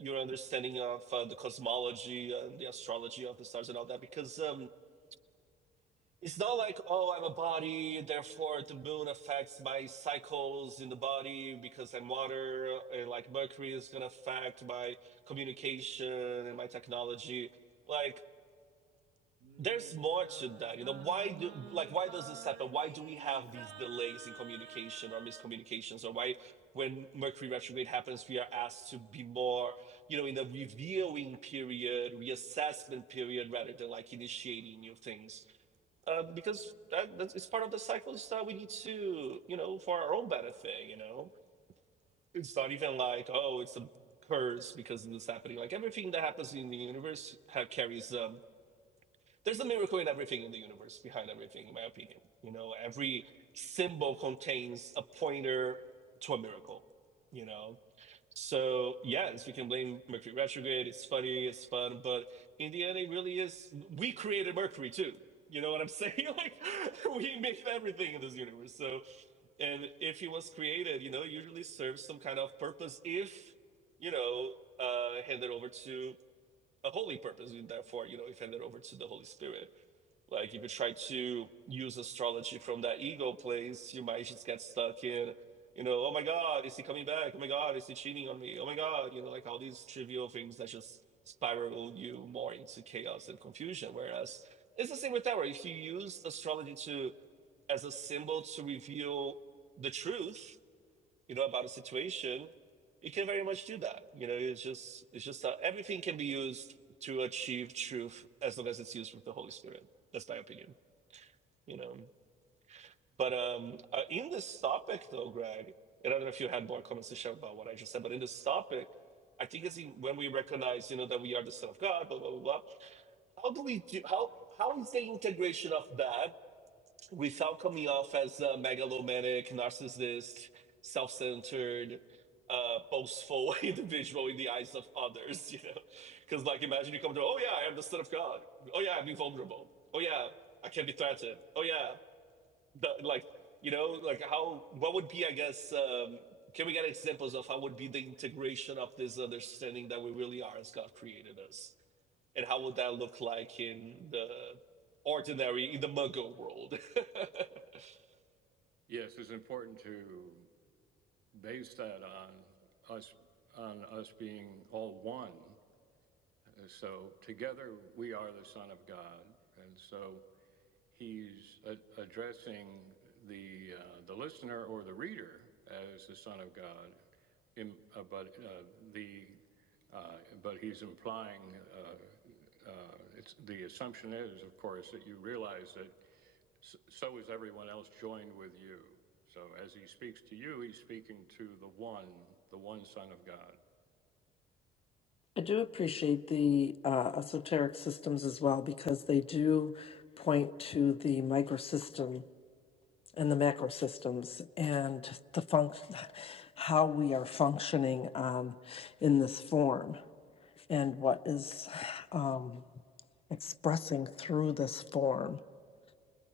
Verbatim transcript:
your understanding of uh, the cosmology and the astrology of the stars and all that, because um, it's not like, oh, I'm a body, therefore the moon affects my cycles in the body because I'm water, and like Mercury is going to affect my communication and my technology. Like, there's more to that, you know. Why do like why does this happen? Why do we have these delays in communication or miscommunications? Or why, when Mercury retrograde happens, we are asked to be more, you know, in the reviewing period, reassessment period, rather than like initiating new things? Uh, because that, that's it's part of the cycles that we need to, you know, for our own benefit, you know. It's not even like, oh, it's a curse because of this happening. Like everything that happens in the universe ha- carries um, there's a miracle in everything in the universe, behind everything, in my opinion. You know, every symbol contains a pointer to a miracle, you know. So yes, we can blame Mercury retrograde. It's funny, it's fun, but in the end, it really is. We created Mercury too. You know what I'm saying? Like, we made everything in this universe. So, and if it was created, you know, it usually serves some kind of purpose if, you know, uh, handed over to a holy purpose, and therefore, you know, if handed over to the Holy Spirit. Like, if you try to use astrology from that ego place, you might just get stuck in, you know, oh my God, is he coming back? Oh my God, is he cheating on me? Oh my God, you know, like all these trivial things that just spiral you more into chaos and confusion. Whereas it's the same with tarot. If you use astrology to as a symbol to reveal the truth, you know, about a situation, it can very much do that. You know, it's just it's just uh, everything can be used to achieve truth as long as it's used with the Holy Spirit. That's my opinion. You know, but um, uh, in this topic, though, Greg, and I don't know if you had more comments to share about what I just said, but in this topic, I think it's in, when we recognize, you know, that we are the Son of God, blah blah blah blah. How do we do? How how is the integration of that without coming off as a megalomaniac, narcissist, self-centered, uh, boastful individual in the eyes of others? You know, because like imagine you come to, oh yeah, I am the Son of God. Oh yeah, I'm invulnerable. Oh yeah, I can't be threatened. Oh yeah, the, like you know, like how? What would be? I guess. Um, can we get examples of how would be the integration of this understanding that we really are as God created us? And how would that look like in the ordinary, in the muggle world? Yes, it's important to base that on us, on us being all one. So together we are the Son of God, and so he's a- addressing the uh, the listener or the reader as the Son of God, in, uh, but uh, the Uh, but he's implying, uh, uh, it's, the assumption is, of course, that you realize that so is everyone else joined with you. So as he speaks to you, he's speaking to the one, the one Son of God. I do appreciate the uh, esoteric systems as well, because they do point to the microsystem and the macro systems and the function, how we are functioning um, in this form, and what is um, expressing through this form.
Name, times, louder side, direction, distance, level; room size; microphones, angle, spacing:
voice 1, 0.0-4.7 6.2-17.5 17.9-18.1 19.6-35.4 36.1-41.3 42.3-43.9 44.3-48.4 49.4-53.2 53.5-55.8 56.2-56.8 57.3-65.2 65.5-69.2 69.6-73.5 74.0-76.2 76.8-79.7 80.3-85.4 85.8-91.0 91.3-97.1 97.7-99.4 99.8-100.6 101.3-102.5 103.0-106.7 107.0-109.9 110.1-110.7 111.1-111.3 111.7-112.1 112.7-112.9 113.2-115.7 116.0-118.9 119.4-123.0 123.4-126.3 127.0-132.0 132.5-139.7 139.9-140.3 140.6-142.0 142.7-143.2 143.6-146.2 146.5-151.7 152.3-154.6 155.0-158.0, right 7 dB, 40° right, 0.8 m, -38 dB
Singing, 19.4-25.5, right 6 dB, 90° right, 2.1 m, -51 dB
voice 2, 158.9-160.5 161.3-162.5 162.8-163.1 163.5-165.6 166.5-170.2 171.0-177.0 177.6-179.4 179.9-185.9 186.2-186.3 186.6-189.0 189.3-193.6, right 9 dB, 65° right, 1.0 m, -47 dB
voice 3, 195.4-202.2 203.2-210.0 210.7-212.6 213.3-215.4, left 7 dB, 35° left, 0.6 m, -32 dB
29.5 x 20.5 x 9.8 m
cardioid pair, 110°, 17 cm